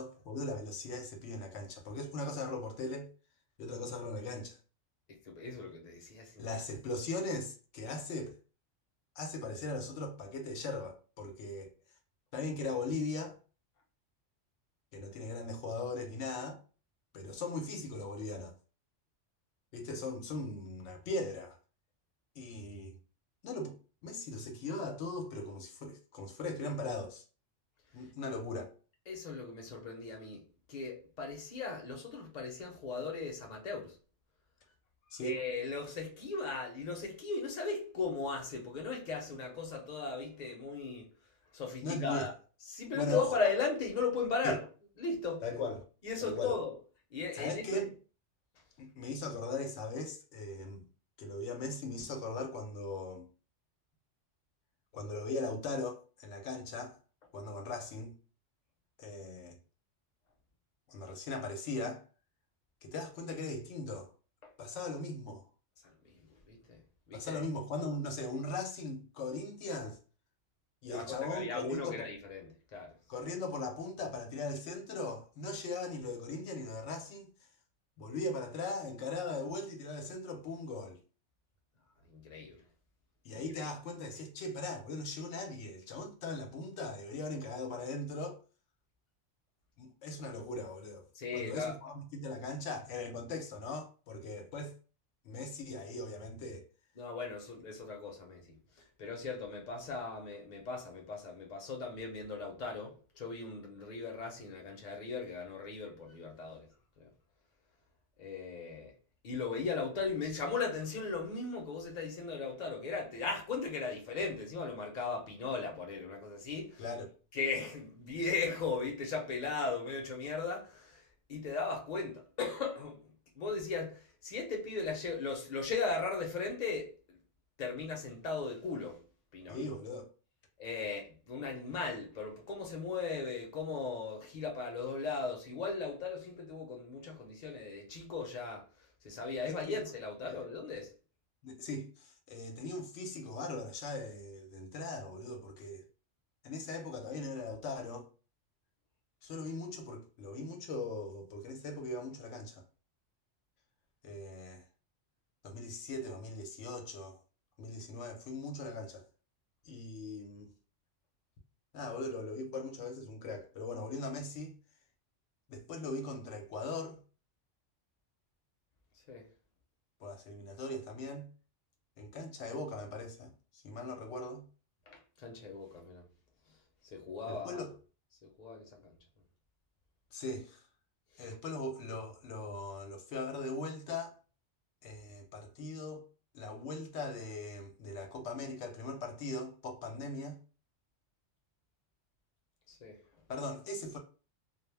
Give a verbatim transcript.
boludo, la velocidad de ese pibe en la cancha. Porque es una cosa verlo por tele y otra cosa verlo en la cancha. Es que eso es lo que te decía. Así. Las explosiones que hace, hace parecer a los otros paquetes de yerba. Porque también que era Bolivia, que no tiene grandes jugadores ni nada, pero son muy físicos los bolivianos. ¿Viste? Son, son una piedra. Y no lo, Messi los esquivaba a todos, pero como si fuera, como si fuera que estuvieran parados. Una locura. Eso es lo que me sorprendía a mí. Que parecía, los otros parecían jugadores amateurs. Sí. Eh, los esquiva y los esquiva y no sabes cómo hace, porque no es que hace una cosa toda, viste, muy sofisticada. No, no. Simplemente bueno, va para adelante y no lo pueden parar. Sí. Listo. Tal cual. Y eso Tal es cual. todo. Y ¿Sabés en qué? Este... Me hizo acordar esa vez eh, que lo vi a Messi, me hizo acordar cuando, cuando lo vi a Lautaro en la cancha, jugando con Racing, eh, cuando recién aparecía, que te das cuenta que era distinto. Pasaba lo mismo. Pasaba lo mismo, ¿viste? ¿Viste? Pasaba lo mismo. Jugando, no sé, un Racing Corinthians y el chabón había uno que era diferente, claro. Corriendo por la punta para tirar al centro, no llegaba ni lo de Corinthians ni lo de Racing, volvía para atrás, encaraba de vuelta y tiraba al centro, pum, gol. No, increíble. Y ahí te das cuenta y decías, che, pará, boludo, no llegó nadie. El chabón estaba en la punta, debería haber encarado para adentro. Es una locura, boludo. Sí, cuando ves un jugador distinto en la cancha, en el contexto, ¿no? Porque después Messi ahí obviamente... No, bueno, es, es otra cosa Messi. Pero es cierto, me pasa, me, me pasa, me pasa. Me pasó también viendo Lautaro. Yo vi un River Racing en la cancha de River que ganó River por Libertadores. Eh, y lo veía Lautaro y me llamó la atención lo mismo que vos estás diciendo de Lautaro, que era, te das cuenta que era diferente, encima lo marcaba Pinola por él, una cosa así, claro. Que viejo, viste, ya pelado, medio hecho mierda, y te dabas cuenta. Vos decías, si este pibe la llega, los, lo llega a agarrar de frente, termina sentado de culo, Pinola. Sí, boludo. Eh, un animal, pero cómo se mueve, cómo gira para los dos lados. Igual Lautaro siempre tuvo con muchas condiciones, desde chico ya se sabía. ¿Es bahiense Lautaro? ¿De dónde es? Sí, eh, tenía un físico bárbaro ya de, de entrada, boludo, porque en esa época todavía no era Lautaro. Yo lo vi mucho, por, lo vi mucho porque en esa época iba mucho a la cancha. Eh, dos mil diecisiete, dos mil dieciocho, dos mil diecinueve, fui mucho a la cancha. Y nada, boludo, lo, lo vi jugar muchas veces, un crack. Pero bueno, volviendo a Messi, después lo vi contra Ecuador. Sí. Por las eliminatorias también. En cancha de Boca, me parece, si mal no recuerdo. Cancha de Boca, mira. Se jugaba. Lo... Se jugaba en esa cancha. Sí. Eh, después lo, lo, lo, lo fui a ver de vuelta. Eh, partido. La vuelta de, de la Copa América, el primer partido, post pandemia. Sí. Perdón, ese fue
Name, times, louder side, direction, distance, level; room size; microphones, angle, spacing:
voice 1, 0.0-3.1 3.6-4.6 6.4-8.3 9.2-11.7 12.3-13.4 14.9-16.6 17.1-18.5 19.7-21.5 22.4-23.0 23.4-23.8 24.0-27.2 27.9-28.7 35.1-35.4 41.8-42.3 42.9-43.4 44.4-44.6 45.4-45.8 46.2-46.5 47.3-48.0 48.8-50.9 51.2-53.3 54.9-57.0 57.3-58.2 59.0-59.6 60.9-62.0 62.8-64.1 64.6-65.4 67.1-70.0 70.8-72.1 73.1-77.3 78.0-81.0 83.2-88.4 89.8-91.0 91.3-94.8 95.2-96.6 116.8-117.1 129.5-130.1 139.4-139.8 141.4-145.8 146.4-148.1 149.2-152.6 154.0-154.6 155.4-157.2 157.6-159.0 159.7-160.5 161.7-164.6 165.5-167.0 170.0-171.3 172.0-174.4 177.3-177.8 180.1-180.6 181.2-184.2 184.8-186.0 186.3-190.4 193.3-194.0, left 2 dB, 85° left, 0.9 m, -39 dB
voice 2, 5.3-6.5 29.1-30.4 30.7-34.0 35.2-41.1 41.5-42.3 42.7-44.6 45.0-45.4 46.0-46.7 47.1-47.7 64.4-64.5 65.8-66.8 67.1-67.4 70.9-72.9 82.1-82.6 83.3-83.7 91.1-91.7 97.0-98.4 99.0-106.7 107.0-107.1 108.2-108.9 109.2-116.9 117.3-121.0 121.3-123.0 123.4-127.2 127.6-129.0 129.3-129.6 130.6-138.6 139.0-140.9 169.1-169.2 174.9-176.0 176.9-177.6 178.4-178.9 192.7-193.0, left 4 dB, 45° left, 0.7 m, -37 dB
2.3 x 2.0 x 3.1 m
omnidirectional pair, 1.2 m